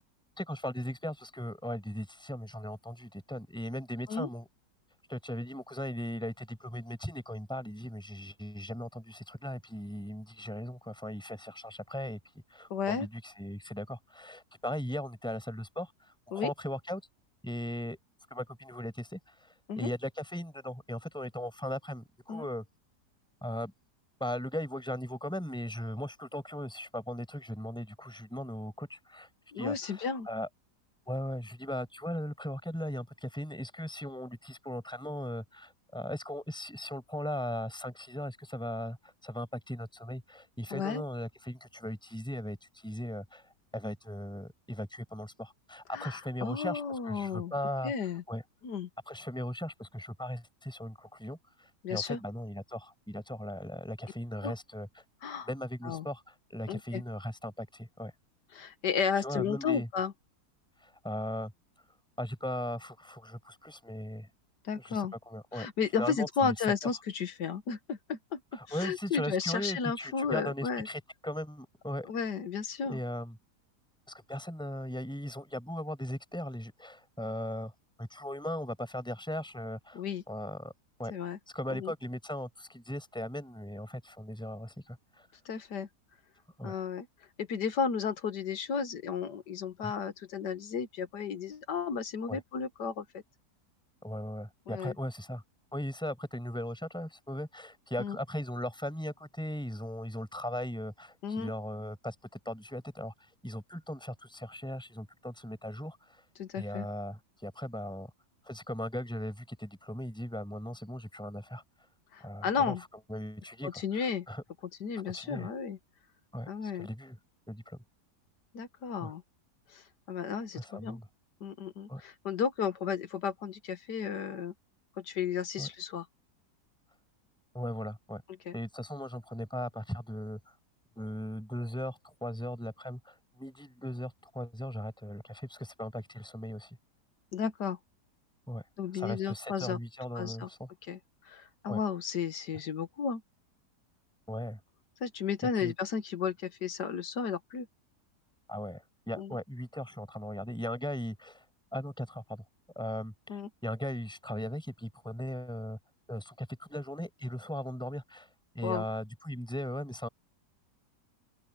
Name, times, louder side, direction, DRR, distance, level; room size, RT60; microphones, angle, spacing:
voice 1, 0.4-4.4 5.1-12.2 12.5-17.0 17.4-18.0 18.3-22.6 23.4-23.7 24.2-29.3 29.6-30.5 31.1-47.9 48.3-48.4 49.1-55.0 55.4-58.1 59.2-59.9 60.8-61.5 62.2-64.3 64.8-65.7 65.9-66.7 68.5-72.1 72.9-73.4 74.1-77.7 78.0-80.7 81.0-81.1 81.5-85.3 86.6-86.8 89.8-89.9 92.3-92.4 94.0-95.4 95.7-106.2 106.6-108.1 108.4-111.6 112.2-112.7 113.1-114.4 115.0-115.5 116.3-117.2 117.5-117.8 119.0-119.1 120.6-121.0 121.9-122.0 125.6-125.7 127.5-128.2 128.5-130.4 131.0-136.8 138.5-138.6 138.9-140.7 141.7-141.8 144.3-144.6 145.6-145.7 148.5-151.4 151.7-152.4 152.8-155.8 156.1-158.3 158.5-160.1, left 1 dB, 5° left, 6.5 m, -38 dB
voice 2, 12.7-13.1 16.3-16.5 19.7-19.9 22.3-22.5 29.5-30.3 40.7-41.0 45.9-47.5 47.8-48.2 48.6-48.9 51.8-52.2 54.4-54.5 55.2-55.5 55.8-56.1 56.7-57.0 58.5-60.1 64.6-65.1 65.5-68.4 68.7-70.9 72.1-73.0 79.9-80.2 81.1-81.4 81.7-81.9 85.5-85.9 86.6-87.1 87.4-93.1 94.7-94.9 98.0-98.2 101.2-101.5 106.4-106.9 112.1-112.8 113.6-114.3 114.8-115.8 116.5-116.9 118.5-119.2 119.7-121.0 121.4-124.5 125.0-126.1 128.5-128.6 137.3-137.8 138.8-139.8 140.1-140.5 140.9-141.0 141.3-143.2 145.0-147.7 149.2-149.4 153.3-153.5 158.6-158.8, left 6 dB, 85° left, 2.0 m, -33 dB
open air
omnidirectional pair, 1.7 m